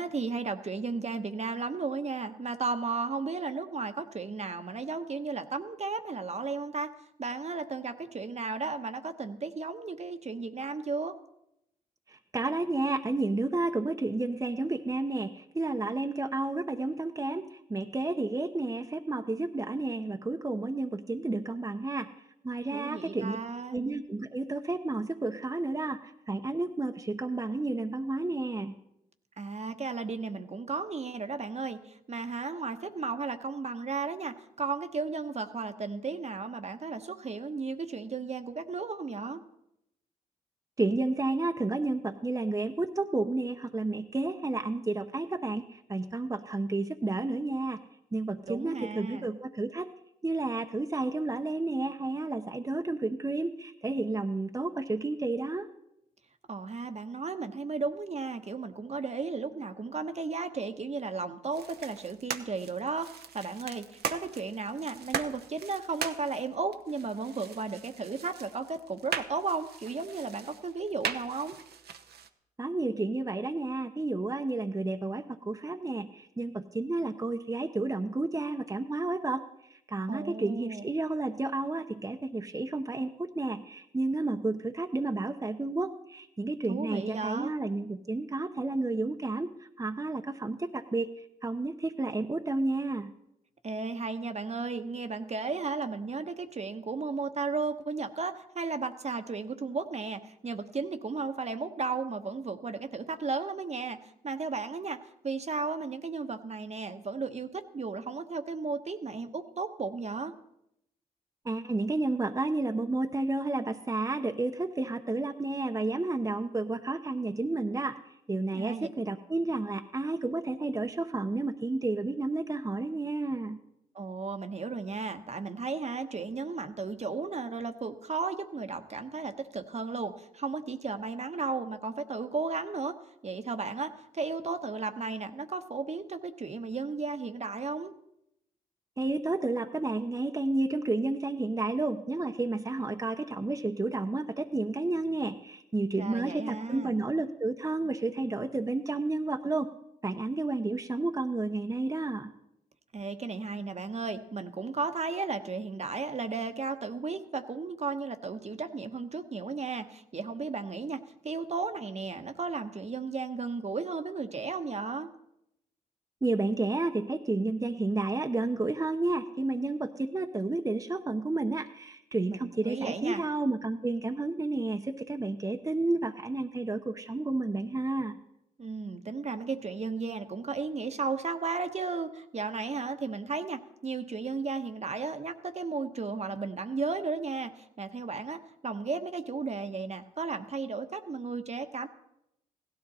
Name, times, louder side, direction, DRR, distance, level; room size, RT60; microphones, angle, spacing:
voice 1, 0.0-6.9 7.2-11.2 22.7-23.8 29.4-39.4 48.4-49.3 56.5-71.6 80.1-80.9 86.7-87.6 93.6-104.0 104.2-110.3 118.5-118.9 123.9-132.9 133.2-137.9 146.0-147.0 152.9-165.1 172.3-173.2 178.6-191.9, right 4 dB, 45° right, 7 dB, 1.1 m, -34 dB
voice 2, 12.1-22.1 22.4-23.4 23.7-28.7 40.8-47.8 48.1-49.9 50.2-55.7 72.6-79.4 79.7-89.5 89.8-93.1 111.4-118.0 118.3-123.6 139.0-149.7 150.0-152.3 166.2-178.2, right 2 dB, 20° right, 5 dB, 0.8 m, -31 dB
sound 1, 61.5-72.3, right 7 dB, 80° right, 0.9 m, -40 dB
16.0 x 12.5 x 4.2 m, 0.81 s
cardioid pair, 60°, 16 cm